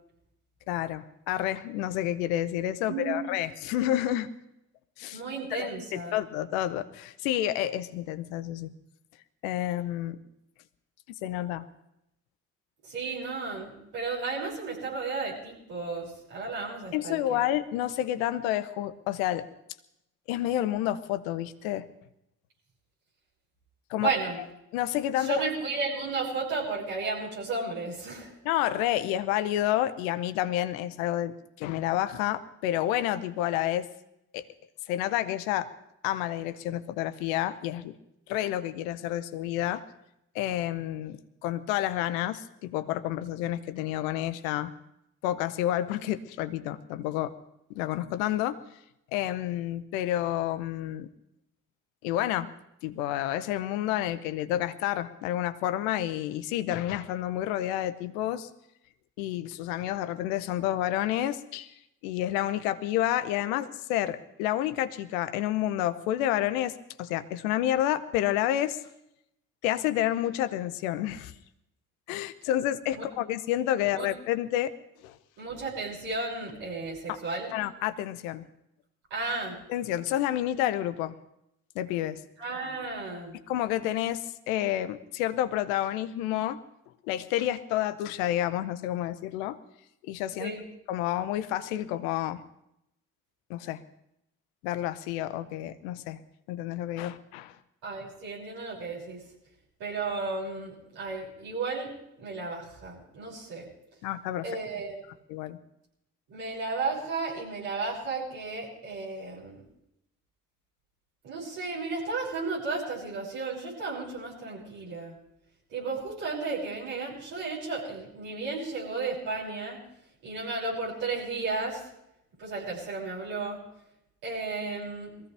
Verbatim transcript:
Claro, arre, no sé qué quiere decir eso, pero re. Muy Sí, intensa. todo, todo. Sí, e- es intensa, eso sí. Em, Se nota. Sí, no, pero además siempre está rodeada de tipos. A ver, la vamos a Eso stalkear. igual no sé qué tanto es, ju- o sea, es medio el mundo foto, ¿viste? Como que Bueno, no sé qué tanto. yo me fui del mundo foto porque había muchos hombres. No, re, y es válido, y a mí también es algo de- que me la baja, pero bueno, tipo, a la vez, eh, se nota que ella ama la dirección de fotografía y es re lo que quiere hacer de su vida, eh, con todas las ganas, tipo, por conversaciones que he tenido con ella, pocas igual, porque, repito, tampoco la conozco tanto, eh, pero, mm, y bueno, tipo, es el mundo en el que le toca estar de alguna forma y, y sí, termina estando muy rodeada de tipos y sus amigos de repente son todos varones y es la única piba y además ser la única chica en un mundo full de varones, o sea, es una mierda, pero a la vez te hace tener mucha atención. Entonces es como Mu- que siento que de mu- repente, mucha tensión eh, sexual. no, no, atención, Ah, atención, sos la minita del grupo de pibes. ah. Es como que tenés eh, cierto protagonismo, la histeria es toda tuya, digamos, no sé cómo decirlo, y yo siento que es Sí. como muy fácil como, no sé, verlo así o, o que, no sé, ¿entendés lo que digo? Ay, sí, entiendo lo que decís. Pero, mm, ay, igual me la baja. No sé. No, está perfecto, Eh, igual. Me la baja y me la baja que, eh, no sé, me la está bajando toda esta situación. Yo estaba mucho más tranquila. Tipo, justo antes de que venga Iván, yo de hecho, eh, ni bien llegó de España y no me habló por tres días, después al tercero me habló. eh,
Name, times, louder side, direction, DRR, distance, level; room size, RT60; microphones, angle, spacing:
voice 1, 0.7-4.3 5.0-5.2 5.5-8.7 9.4-10.2 11.2-11.6 16.9-19.5 20.3-21.9 23.9-24.1 24.7-25.4 28.4-33.9 34.3-34.5 34.9-35.7 36.0-38.0 38.3-39.8 40.3-44.7 45.2-47.3 47.7-48.6 49.1-51.1 52.0-52.5 52.8-58.5 59.2-61.7 62.0-66.7 67.0-68.8 69.6-71.3 72.1-74.7 75.0-75.1 77.1-77.2 77.5-78.4 79.7-81.1 81.7-82.2 83.5-86.6 87.0-89.6 90.0-90.5 90.9-92.4 93.5-93.8 94.6-96.2 96.5-97.6 104.0-104.5 105.3-105.6, left 13 dB, 90° left, 11 dB, 0.7 m, -29 dB
voice 2, 2.8-3.2 5.1-6.2 12.8-17.4 24.0-24.4 25.2-28.3 73.0-73.1 74.0-74.1 75.4-77.6 79.1-79.6 82.4-83.4 90.4-90.6 97.8-99.2 99.8-101.9 102.2-103.7 104.4-105.0 106.3-109.6 111.2-115.1 115.7-119.8 120.2-121.8 122.4-123.6 124.2-125.1, right 3 dB, 85° right, -7 dB, 6.1 m, -33 dB
22.5 x 15.5 x 3.4 m, 0.83 s
hypercardioid pair, 45°, 39 cm